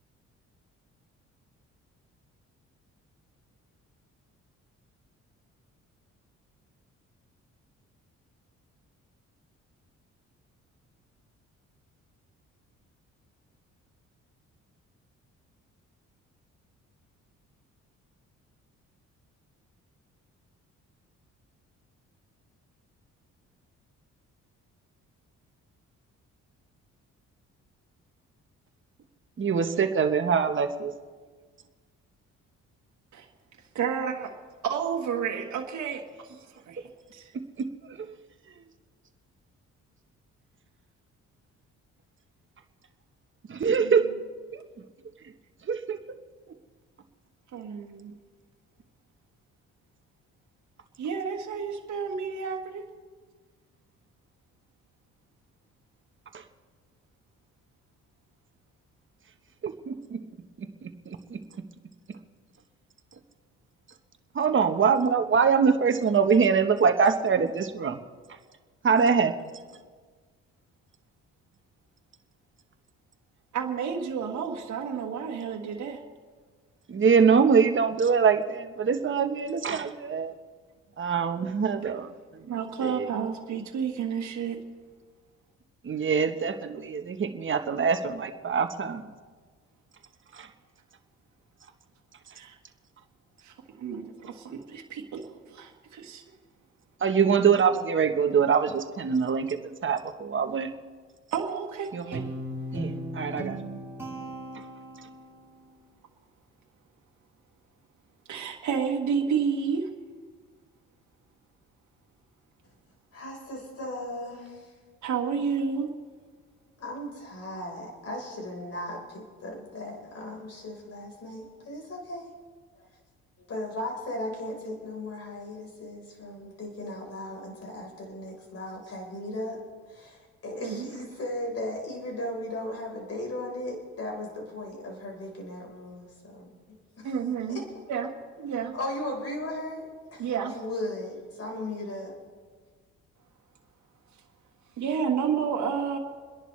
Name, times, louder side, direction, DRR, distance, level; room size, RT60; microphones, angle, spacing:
voice 1, 29.4-30.9 37.6-37.7 43.5-44.1 44.5-44.6 45.7-46.0 59.6-60.2 60.6-61.4 64.3-68.0 68.8-69.5 76.9-80.3 81.0-82.1 82.8-83.1 85.8-89.1 90.3-90.5 97.0-100.7 101.9-102.2 102.7-103.6, right 6 dB, 40° right, 7 dB, 1.1 m, -24 dB
voice 2, 33.7-34.3 34.6-36.4 36.7-37.3 43.8-44.2 47.5-48.1 51.0-52.8 73.5-76.0 82.5-84.6 92.3-92.6 93.4-96.2 101.3-102.2 108.3-109.9 115.0-115.9 130.6-130.9 137.0-137.6 137.9-138.8 140.2-140.5 144.8-146.0, right 7 dB, 70° right, 1 dB, 1.5 m, -31 dB
Guitar, 102.1-105.4, right 1 dB, 10° right, 4.4 m, -36 dB
voice 3, 113.1-114.7 116.8-122.3 122.7-122.9 123.4-129.6 129.9-136.5 137.0-137.1 137.5-137.6 138.7-142.2, left 1 dB, 50° left, 0 dB, 4.5 m, -37 dB
29.0 x 10.5 x 3.3 m, 1.5 s
cardioid pair, 90°, 30 cm